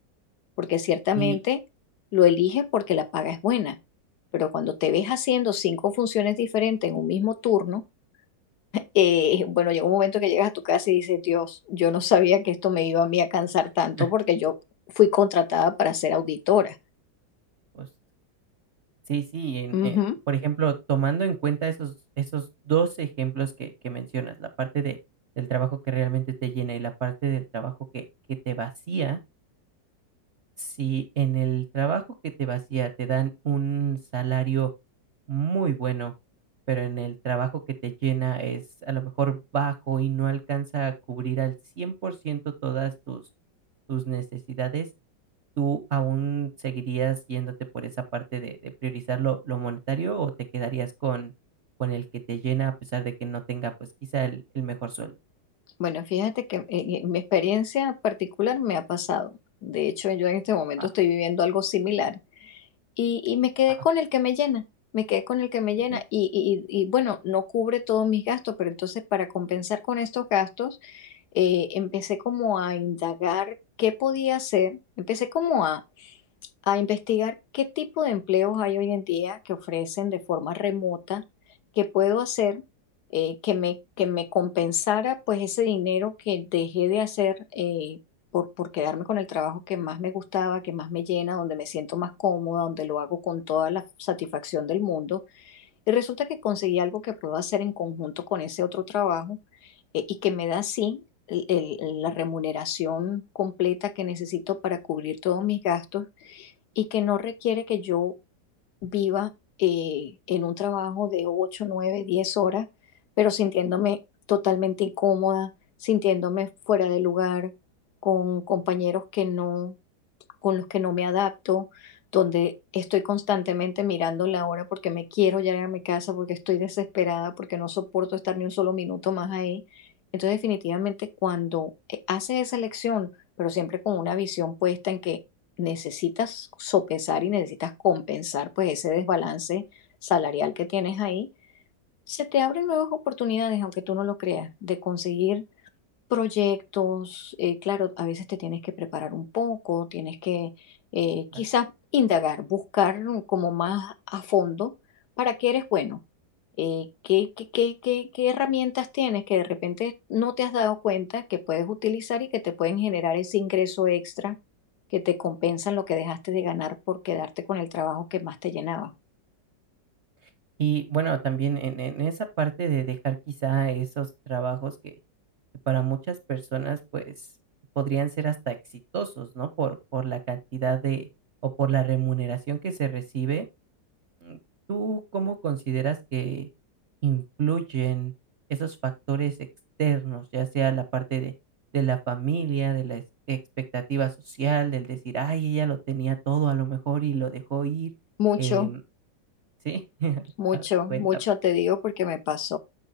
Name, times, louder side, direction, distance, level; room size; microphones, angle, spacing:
voice 1, 0.6-1.6 2.1-3.8 4.3-7.8 8.7-14.5 15.0-16.8 19.7-20.2 55.8-59.3 59.6-62.6 63.0-64.6 64.9-76.1 76.7-81.2 81.8-82.6 83.1-88.0 88.3-99.4 99.9-101.0 101.3-108.1 108.8-109.3 109.6-112.7 113.2-114.0 114.3-115.5 115.8-117.5 118.0-119.7 120.4-129.6 130.1-133.1 133.4-135.2 135.6-139.6 140.0-141.3 142.1-145.4 146.1-150.5 150.9-154.7 155.2-156.0 156.6-164.4 164.9-168.9 198.2-198.7 200.4-202.6, left 9 dB, 70° left, 1.2 m, -26 dB
voice 2, 19.1-20.0 20.3-25.0 25.4-28.0 28.5-29.2 30.6-32.0 32.4-34.7 35.3-36.1 36.7-43.2 43.9-44.9 45.6-51.3 51.8-53.7 54.1-55.1 60.8-60.9 65.9-66.0 170.6-174.9 175.7-177.1 177.8-178.6 178.9-181.1 181.4-183.5 184.2-184.4 184.7-186.5 187.0-188.1 188.5-189.4 189.8-191.3 191.7-193.0 193.3-193.4 193.7-197.9 198.4-198.8 199.6-200.2 200.5-200.6 200.9-201.1, right 8 dB, 55° right, 0.8 m, -28 dB
9.4 x 7.2 x 2.6 m
omnidirectional pair, 2.0 m